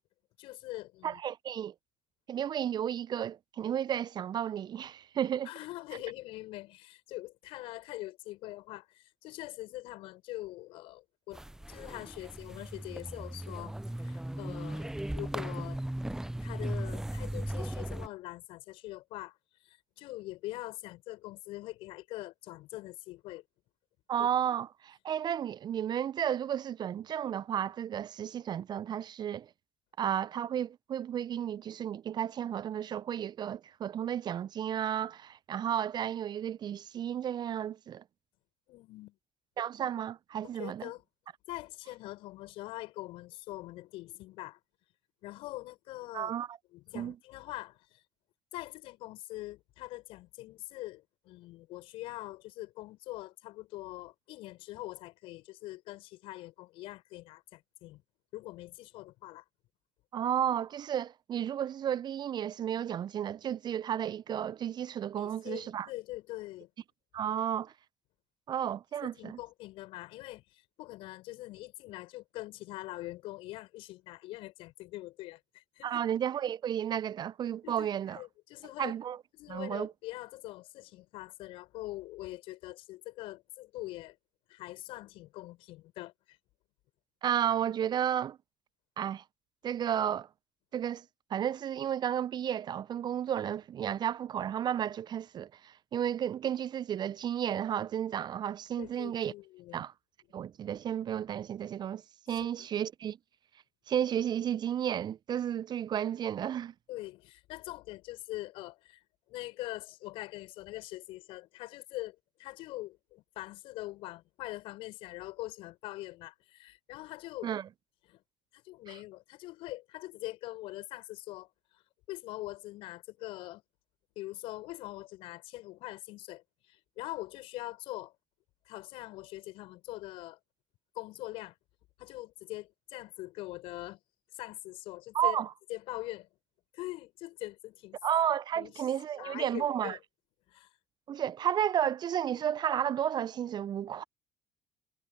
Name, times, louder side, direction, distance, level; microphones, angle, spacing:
voice 1, 0.4-1.2 5.4-11.4 11.7-13.7 14.0-15.8 16.4-19.4 19.6-23.4 24.2-24.3 38.7-39.1 40.4-41.0 41.5-44.6 45.2-46.3 46.7-48.0 48.5-58.0 58.3-59.4 65.2-66.7 69.0-76.0 77.6-79.0 79.3-84.2 84.5-86.4 98.8-99.8 102.3-102.5 106.9-117.5 118.1-118.2 118.5-121.5 122.1-123.6 124.1-128.1 128.6-130.4 130.9-131.6 132.0-134.0 134.3-135.4 135.7-136.3 136.7-138.0 138.5-138.8 139.2-140.0 140.5-140.7, left 18 dB, 60° left, 6.7 m, -43 dB
voice 2, 1.0-1.7 2.3-5.5 24.1-29.5 30.0-38.0 39.6-40.9 46.1-46.6 46.9-47.1 60.1-65.9 67.1-67.7 68.5-69.4 75.8-78.2 78.8-79.2 79.5-79.9 87.2-88.4 89.0-89.2 89.6-90.3 90.7-91.0 91.3-99.3 99.7-99.9 100.3-102.0 102.3-103.2 103.9-106.7 117.4-117.7 118.9-119.0 135.1-135.5 138.0-140.0 141.1-144.0, right 9 dB, 45° right, 0.9 m, -32 dB
Horse Camp, 11.3-18.1, right 1 dB, 5° right, 0.9 m, -37 dB
figure-of-eight pair, 55°, 10 cm